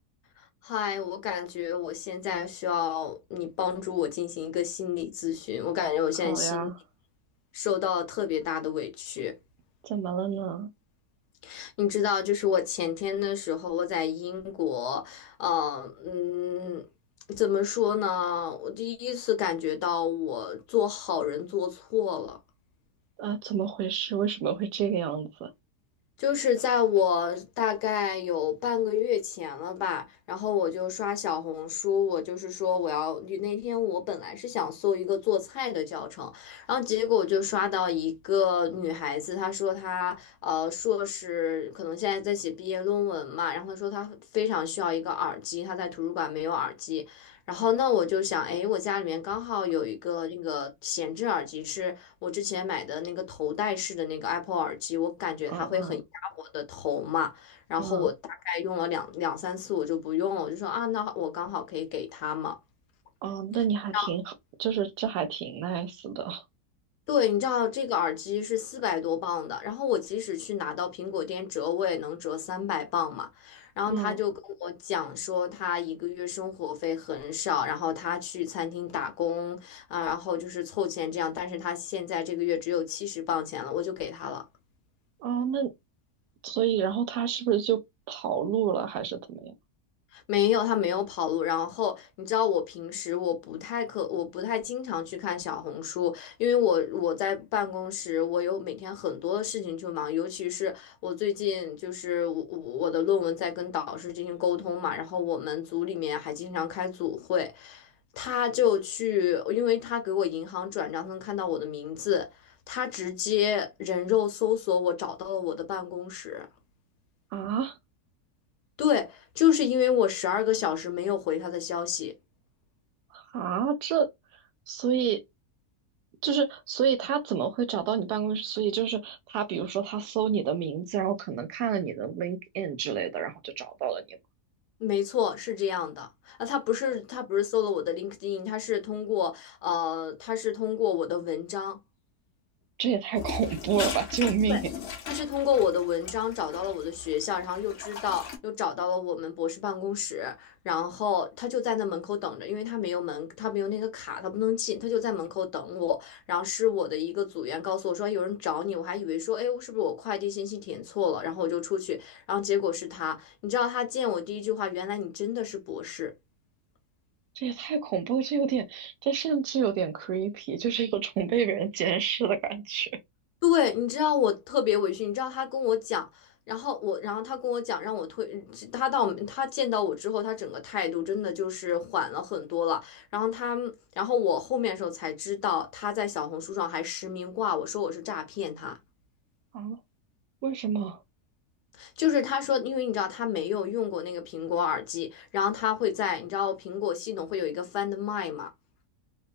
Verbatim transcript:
嗨，我感觉我现在需要你帮助我进行一个心理咨询。我感觉我现在好呀，心里受到了特别大的委屈。怎么了呢？你知道，就是我前天的时候，我在英国，呃，嗯，怎么说呢？我第一次感觉到我做好人做错了。啊，怎么回事？为什么会这个样子？就是在我大概有半个月前了吧，然后我就刷小红书，我就是说我要那天我本来是想搜一个做菜的教程，然后结果我就刷到一个女孩子，她说她呃硕士可能现在在写毕业论文嘛，然后她说她非常需要一个耳机，她在图书馆没有耳机，然后那我就想，哎，我家里面刚好有一个那个闲置耳机，是我之前买的那个头戴式的那个 Apple 耳机，我感觉它会很压嗯嗯我的头嘛。然后我嗯，大概用了两两三次，我就不用了，我就说啊，那我刚好可以给他嘛。哦，那你还挺好，就是这还挺 nice 的。对，你知道这个耳机是四百多磅的，然后我即使去拿到苹果店折，我也能折三百磅嘛。然后他嗯就跟我讲说，他一个月生活费很少，然后他去餐厅打工啊，然后就是凑钱这样，但是他现在这个月只有七十磅钱了，我就给他了。哦，那所以然后他是不是就跑路了，还是怎么样？没有，他没有跑路。然后你知道，我平时我不太可，我不太经常去看小红书，因为我我在办公室，我有每天很多的事情去忙，尤其是我最近就是我我我的论文在跟导师进行沟通嘛，然后我们组里面还经常开组会，他就去，因为他给我银行转账，他能看到我的名字，他直接人肉搜索我，找到了我的办公室。啊，对，就是因为我十二个小时没有回他的消息。啊，这，所以就是，所以他怎么会找到你办公室？所以就是他，比如说他搜你的名字，然后可能看了你的 LinkedIn 之类的，然后就找到了你吗？没错，是这样的。啊，他不是他不是搜了我的 LinkedIn，他是通过呃，他是通过我的文章。这也太恐怖了吧！救对，命！他是通过我的文章找到了我的学校，然后又知道又找到了我们博士办公室，然后他就在那门口等着，因为他没有门，他没有那个卡，他不能进，他就在门口等我。然后是我的一个组员告诉我说有人找你，我还以为说，哎，是不是我快递信息填错了？然后我就出去，然后结果是他。你知道他见我第一句话，原来你真的是博士。这也太恐怖了，这有点，这甚至有点 creepy，就是有种被人监视的感觉。对，你知道我特别委屈，你知道他跟我讲，然后我，然后他跟我讲让我退，他到他见到我之后，他整个态度真的就是缓了很多了。然后他，然后我后面的时候才知道他在小红书上还实名挂我说我是诈骗他。啊？为什么？就是他说，因为你知道他没有用过那个苹果耳机，然后他会在你知道苹果系统会有一个 Find My 嘛。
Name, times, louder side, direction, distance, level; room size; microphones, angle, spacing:
voice 1, 0.6-6.7 7.5-9.4 11.4-16.9 17.3-22.4 26.2-56.0 56.3-58.2 58.4-62.6 63.9-64.1 67.1-74.3 74.6-84.4 90.1-107.9 108.1-112.3 112.7-116.5 118.8-122.2 134.8-141.8 144.5-144.6 145.1-166.1 173.4-176.1 176.5-188.8 191.8-198.5, left 9 dB, 90° left, 1.2 m, -29 dB
voice 2, 6.2-6.7 9.8-10.7 23.2-25.5 55.5-56.0 57.8-58.1 63.2-64.3 64.6-66.4 73.9-74.2 85.2-85.7 86.4-87.8 88.1-89.6 117.3-117.7 123.1-124.1 124.7-125.2 126.2-134.2 142.8-144.6 167.4-172.9 189.5-189.8 190.4-191.0, right 8 dB, 80° right, 1.1 m, -29 dB
sound 1, 143.2-148.4, left 7 dB, 70° left, 0.6 m, -38 dB
2.8 x 2.2 x 2.3 m
omnidirectional pair, 1.7 m